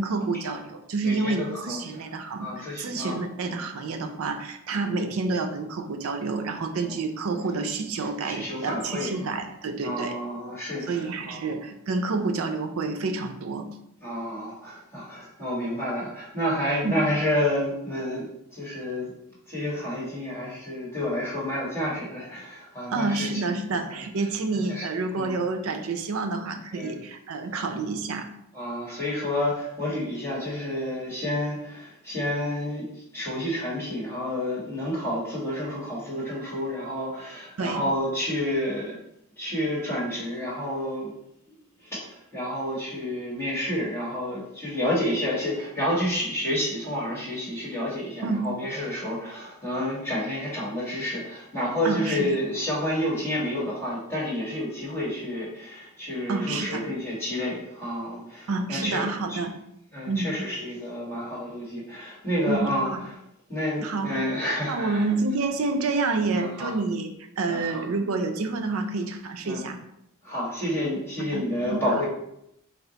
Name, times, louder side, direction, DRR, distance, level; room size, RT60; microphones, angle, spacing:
voice 1, 0.0-2.5 2.8-10.2 10.9-13.7 16.8-17.0 22.9-28.3 37.6-37.8 48.2-48.5 51.8-52.3 56.3-56.8 58.5-59.5 60.1-60.3 62.5-63.0 63.8-64.2 64.7-69.8 71.2-72.0, right 3 dB, 70° right, 7 dB, 0.5 m, -28 dB
voice 2, 1.0-1.8 2.4-3.2 6.8-7.0 8.2-9.2 9.8-11.6 14.0-19.1 19.5-23.4 23.9-24.0 24.7-24.8 25.1-25.4 26.7-26.9 28.5-32.9 33.1-39.0 39.4-41.1 41.5-41.6 41.8-59.0 59.3-59.4 59.9-62.9 63.5-65.0 66.3-66.7 67.5-67.8 69.4-69.6 70.2-72.1, left 1 dB, 10° left, -8 dB, 1.6 m, -29 dB
4.5 x 2.4 x 3.9 m, 0.80 s
head